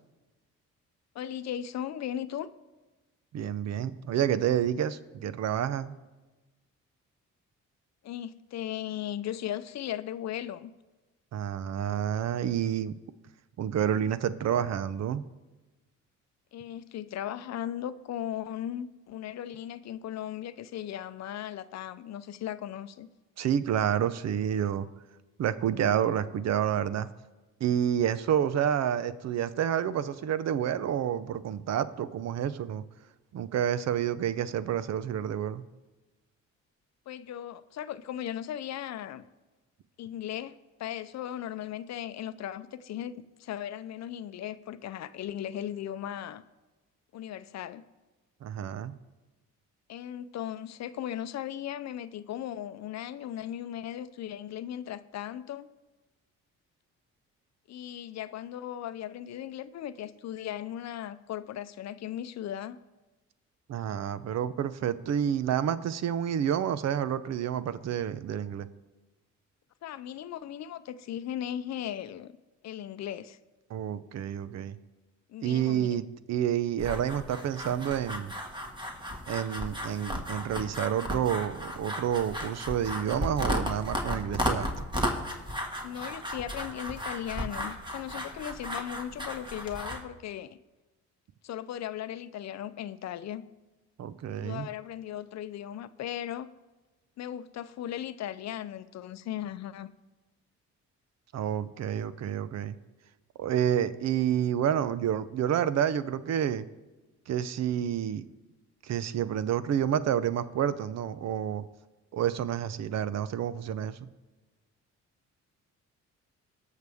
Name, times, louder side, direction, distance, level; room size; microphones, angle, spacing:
voice 1, 1.1-2.5 8.0-10.7 16.5-23.1 37.1-39.3 40.0-43.1 43.4-46.4 47.1-47.8 49.9-55.7 57.7-62.8 69.8-72.3 72.6-73.4 75.3-76.0 85.8-90.6 91.4-93.5 94.4-96.5 97.2-99.9, left 11 dB, 60° left, 0.6 m, -37 dB
voice 2, 3.3-5.9 11.3-12.9 13.6-15.2 23.4-24.9 25.4-27.1 27.6-32.8 33.3-35.6 48.4-49.0 63.7-68.7 73.7-74.8 75.4-78.3 79.3-84.8 94.0-94.7 101.3-102.8 103.4-106.7 107.3-108.3 108.8-111.6 112.1-114.1, right 9 dB, 60° right, 0.6 m, -29 dB
sound 1, 76.8-90.0, equal, 15° right, 1.6 m, -35 dB
19.5 x 6.6 x 3.5 m
cardioid pair, 90°, 30 cm